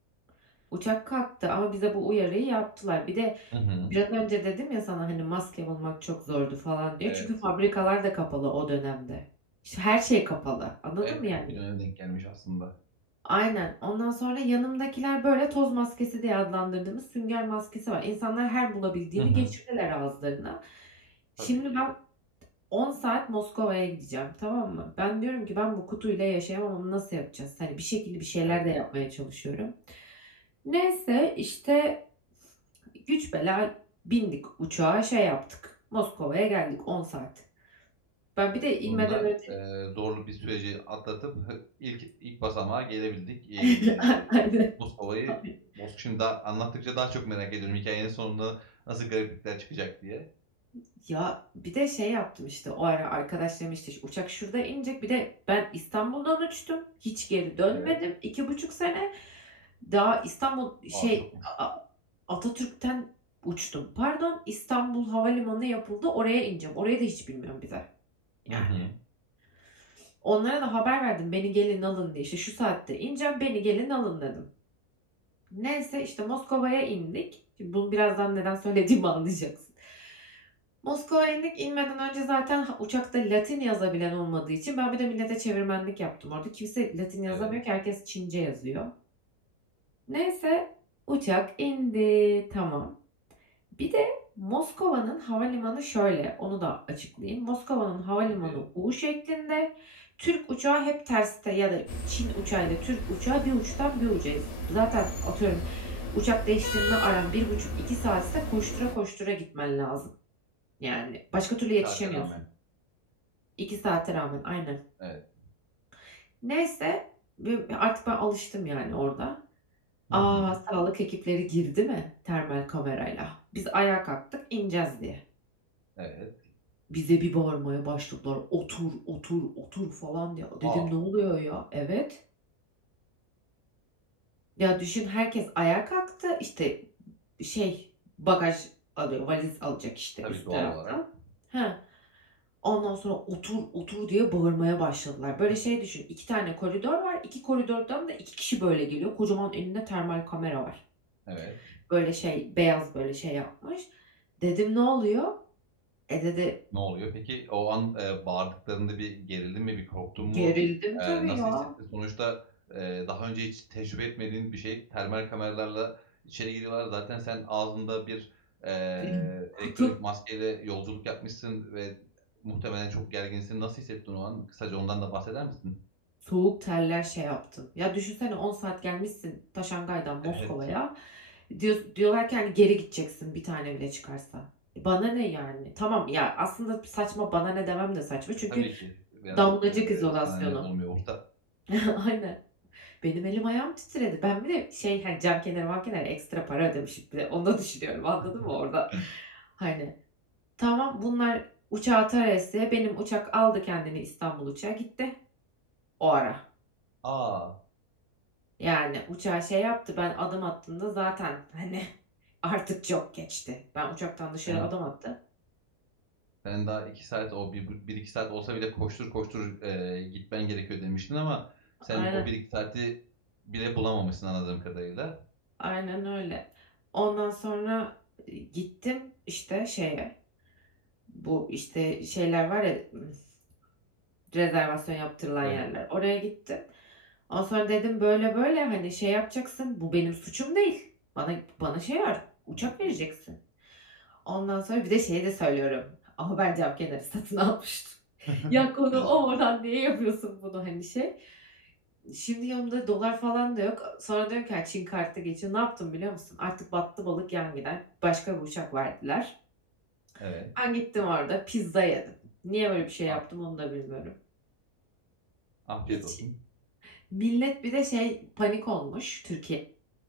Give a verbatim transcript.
Uçak kalktı ama bize bu uyarıyı yaptılar. Bir de Hı hı. biraz önce dedim ya sana, hani, maske bulmak çok zordu falan diye. Çünkü Evet. fabrikalar da kapalı o dönemde. İşte, her şey kapalı. Anladın Evet, mı kötü bir yani? döneme denk gelmiş aslında. Aynen. Ondan sonra yanımdakiler, böyle, toz maskesi diye adlandırdığımız sünger maskesi var. İnsanlar her Hı bulabildiğini hı. geçirdiler ağızlarına. Tabii Şimdi ki. ben on saat Moskova'ya gideceğim, tamam mı? Ben diyorum ki ben bu kutuyla yaşayamam, onu nasıl yapacağız? Hani, bir şekilde bir şeyler de Evet. yapmaya çalışıyorum. Neyse, işte, güç bela bindik uçağa, şey yaptık, Moskova'ya geldik on saat. Ben bir de inmeden Sonunda, önce eee, zorlu bir süreci atlatıp hı ilk ilk basamağa gelebildik. Eee, Aynen. Moskova'yı Aynen. Mosk şimdi daha anlattıkça daha çok merak ediyorum hikâyenin sonunda nasıl gariplikler çıkacak diye. Ya, bir de şey yaptım, işte, o ara arkadaş demişti, "İşte, uçak şurada inecek." Bir de ben İstanbul'dan uçtum, hiç geri Evet. dönmedim iki buçuk sene. Daha İstanbul A, şey, çokmuş. A A Atatürk'ten uçtum. Pardon, İstanbul Havalimanı yapıldı, oraya ineceğim. Orayı da hiç bilmiyorum bir de, Hı yani. hı. Onlara da haber verdim, "Beni gelin alın." diye. İşte, "Şu saatte ineceğim, beni gelin alın." dedim. Neyse, işte, Moskova'ya indik. Şimdi bunu birazdan neden söylediğimi anlayacaksın. Moskova'ya indik. İnmeden önce zaten ha uçakta Latin yazabilen olmadığı için ben bir de millete çevirmenlik yaptım orada. Kimse Latin Evet. yazamıyor ki herkes Çince yazıyor. Neyse, uçak indi, tamam. Bir de Moskova'nın havalimanı şöyle, onu da açıklayayım. Moskova'nın havalimanı Tabii. U şeklinde. Türk uçağı hep terste ya da Çin uçağıyla Türk uçağı bir uçtan bir ucayız. Zaten atıyorum uçak değiştirme aran bir buçuk iki saatse koştura koştura gitmen lazım. Yani başka türlü Saate yetişemiyorsun. rağmen. iki saate rağmen, aynen. Evet. Neyse, bü artık ben alıştım yani orada. Hı A, hı. sağlık ekipleri girdi mi termal kamerayla? Biz ayağa kalktık, ineceğiz diye. Evet. Bize bir bağırmaya başladılar, "Otur, otur, otur." falan diye. Dedim, "Ne A! oluyor ya?" Evet. Ya, düşün herkes ayağa kalktı. İşte, şey, bagaj alıyor, valiz alacak, işte, Tabii, üst doğal olarak. taraftan. Heh. Ondan sonra, "Otur, otur." diye bağırmaya başladılar. Böyle şey düşün, iki tane koridor var, iki koridordan da iki kişi böyle geliyor. Kocaman elinde termal kamera var. Evet. Böyle şey, beyaz böyle şey yapmış. Dedim, "Ne oluyor?" E, dedi Ne oluyor peki? O an, eee, bağırdıklarında bir gerildin mi, bir korktun mu? Gerildim Eee, tabii nasıl ya. hissettin? Sonuçta, eee, daha önce hiç tecrübe etmediğin bir şey. Termal kameralarla içeri giriyorlar. Zaten sen ağzında bir, eee, elektronik Kutu. maskeyle yolculuk yapmışsın ve muhtemelen çok gerginsin. Nasıl hissettin o an? Kısaca ondan da bahseder misin? Soğuk terler şey yaptım. Ya, düşünsene on saat gelmişsin ta Şanghay'dan Evet. Moskova'ya. Diyor diyorlar ki, hani, "Geri gideceksin bir tane bile çıkarsa." E, bana ne yani? Tamam, ya, aslında saçma, bana ne demem de saçma çünkü Tabii ki. Biraz, damlacık eee, sana ne izolasyonu. olmuyor orada. Aynen. Benim elim ayağım titredi. Ben bir de şey, hani, cam kenarı mam kenarı ekstra para ödemişim bir de onu da düşünüyorum, anladın mı orada? Hani, tamam bunlar uçağı ataresiye benim uçak aldı kendini İstanbul uçağı gitti o ara. A! Yani uçağa şey yaptı, ben adım attığımda zaten, hani, artık çok geçti. Ben uçaktan dışarı Sen adım attım. sen daha iki saat o bir bu bir iki saat olsa bile koştur koştur, eee, gitmen gerekiyor demiştin ama sen o bir Aynen. iki saati bile bulamamışsın anladığım kadarıyla. Aynen öyle. Ondan sonra, iii, gittim, işte, şeye, bu, işte, şeyler var ya, ımm, rezervasyon yaptırılan Evet. yerler, oraya gittim. Ondan sonra dedim, "Böyle böyle, hani, şey yapacaksın, bu benim suçum değil. Bana bana şey ver, uçak vereceksin." Ondan sonra bir de şeyi de söylüyorum ama ben cam kenarı satın almıştım. Ya, konu o, oradan niye yapıyorsun bunu, hani, şey. Şimdi yanımda dolar falan da yok. Sonra diyorum ki, "Ha, Çin kartı geçiyor." Ne yaptım biliyor musun? Artık battı balık yan gider. Başka bir uçak verdiler. Evet. Ben gittim orada pizza yedim. Niye böyle bir şey Ah, yaptım onu da bilmiyorum. afiyet Hiç. olsun. Millet bir de şey panik olmuş Türkiye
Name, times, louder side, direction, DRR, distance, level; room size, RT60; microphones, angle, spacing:
voice 1, 0.7-3.5 3.8-9.2 9.6-11.6 13.2-21.0 21.4-21.9 22.7-30.4 30.6-32.0 33.1-33.7 34.0-37.3 38.4-39.4 43.6-44.7 45.4-45.5 45.8-45.9 51.1-51.4 51.6-59.6 59.9-61.8 62.3-63.1 63.4-67.8 68.5-68.7 69.6-74.5 75.5-77.3 77.6-79.5 79.8-80.5 80.8-88.9 90.1-90.6 91.1-92.9 93.8-110.1 110.8-112.2 113.6-114.8 116.0-117.0 117.4-119.4 120.1-125.2 126.9-132.2 134.6-136.8 137.4-137.8 138.2-138.7 139.0-140.2 140.5-141.0 141.5-141.8 142.6-150.8 151.4-154.0 154.4-155.4 156.1-156.6 160.3-161.7 169.0-169.3 169.5-169.9 176.3-184.5 184.8-188.8 189.3-190.7 191.7-192.4 192.7-199.3 199.6-199.9 200.6-201.4 201.7-205.1 206.0-206.4 208.6-211.9 212.4-215.1 221.9-222.3 225.6-226.6 226.9-227.9 228.3-230.1 231.2-233.1 234.3-240.8 241.2-242.2 242.6-243.4 243.6-247.9 248.2-251.6 252.0-259.3 260.2-262.0 262.4-264.1 266.8-269.6, right 2 dB, 45° right, -2 dB, 0.7 m, -29 dB
voice 2, 3.5-3.9 7.0-7.3 11.0-11.2 11.4-12.7 19.1-19.5 21.4-21.6 28.4-28.7 38.5-44.3 45.0-45.4 45.8-50.3 57.7-58.0 60.9-61.5 68.5-68.9 87.3-87.6 98.4-98.7 111.8-112.4 115.0-115.2 120.1-120.5 126.0-126.3 130.6-130.9 140.2-140.9 151.3-151.8 156.7-160.5 160.9-161.5 161.9-168.3 168.6-171.9 172.4-175.8 180.2-180.5 188.5-189.4 189.7-191.2 198.9-199.1 207.0-207.5 214.5-214.7 216.4-221.4 221.8-222.9 223.4-225.1 235.4-235.6 242.5-242.9 248.3-248.6 248.9-249.1 260.2-260.5 263.1-263.2 265.7-266.3, right 4 dB, 75° right, 5 dB, 1.0 m, -33 dB
sound 1, 101.9-108.9, equal, 80° left, 1.1 m, -33 dB
2.9 x 2.1 x 2.2 m, 0.36 s
omnidirectional pair, 1.6 m